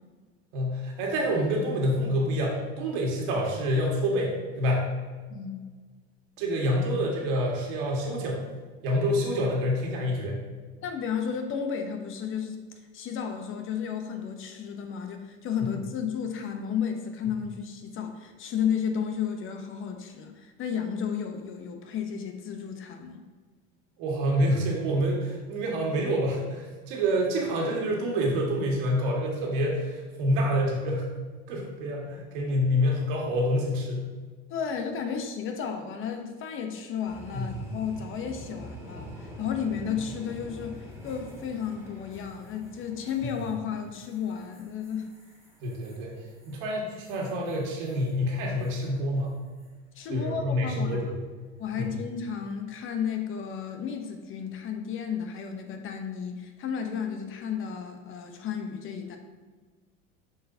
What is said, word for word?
嗯，哎，但是我们跟东北的风格不一样，东北洗澡是要搓背，对吧？嗯，这个扬州的这个是要修脚，扬州修脚那个是天下一绝。那比方说，就东北，它不是就是洗澡的时候，就是有很多吃的嘛，就就很多自助餐嘛。我每次看他们去洗澡吃的那些东西，我觉得好好吃啊。那扬州有有有配这些自助餐吗？我好像没有这个，我们那边好像没有吧？这个这个好像真的就是东北特，东北喜欢搞这个特别宏大的这个各种各样，给你里面搞好多东西吃。对，就感觉洗个澡完了，饭也吃完了，然后澡也洗完了，然后里面的吃的又是又非常多样，那这千变万化都吃不完。那那对对对，你突然突然说到这个吃，你你看什么吃播吗？吃就是播的话，美食博主。我还嗯。经常看那个密子君探店的，还有那个丹妮，他们俩基本上就是探的呃川渝这一带。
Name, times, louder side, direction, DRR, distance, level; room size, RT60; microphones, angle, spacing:
voice 1, 0.5-4.9 6.4-8.4 8.8-10.4 15.6-15.7 24.0-31.1 31.5-34.0 37.3-37.7 45.6-46.1 46.5-49.3 50.1-51.1 51.8-51.9, equal, 65° right, -1 dB, 1.8 m, -27 dB
voice 2, 5.3-5.6 10.8-12.6 12.9-23.2 34.5-45.1 50.0-51.1 51.6-59.2, left 7 dB, 40° left, 5 dB, 0.9 m, -33 dB
sound 1, 37.1-48.9 49.2-49.7 51.6-52.0, equal, 10° right, 1.6 m, -46 dB
7.2 x 4.8 x 2.8 m, 1.4 s
supercardioid pair, 110°, 33 cm